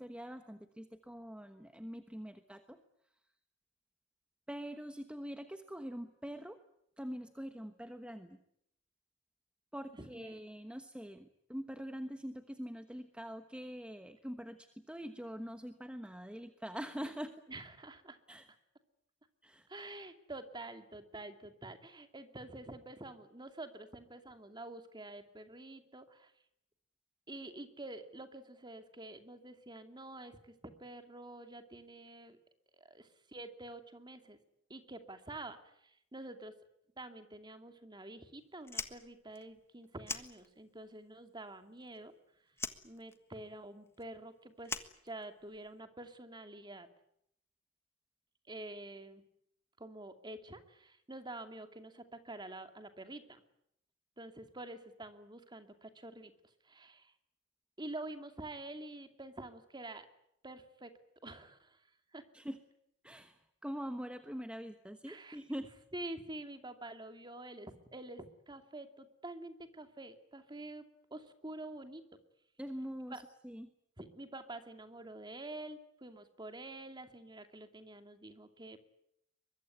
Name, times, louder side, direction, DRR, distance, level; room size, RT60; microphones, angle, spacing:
voice 1, 0.0-2.8 4.5-6.6 7.0-8.4 9.7-17.4 18.3-18.5 19.4-19.7 62.3-62.6 63.0-65.7 72.6-73.7, equal, 5° right, 8 dB, 1.2 m, -44 dB
voice 2, 10.0-10.4 17.5-18.2 19.7-26.3 27.3-32.4 32.8-34.4 34.7-35.6 35.8-36.5 37.0-42.1 42.8-46.9 48.5-49.2 49.8-53.4 54.2-56.3 56.6-57.1 57.8-60.1 60.4-60.9 61.2-61.8 62.1-62.2 65.1-65.4 65.9-70.9 71.1-72.0 73.1-73.2 74.0-78.8, right 2 dB, 25° right, 8 dB, 2.4 m, -48 dB
Fire, 38.6-40.9 41.2-42.2 42.5-45.7, left 4 dB, 15° left, 1.5 m, -43 dB
23.5 x 22.0 x 9.5 m, 0.75 s
head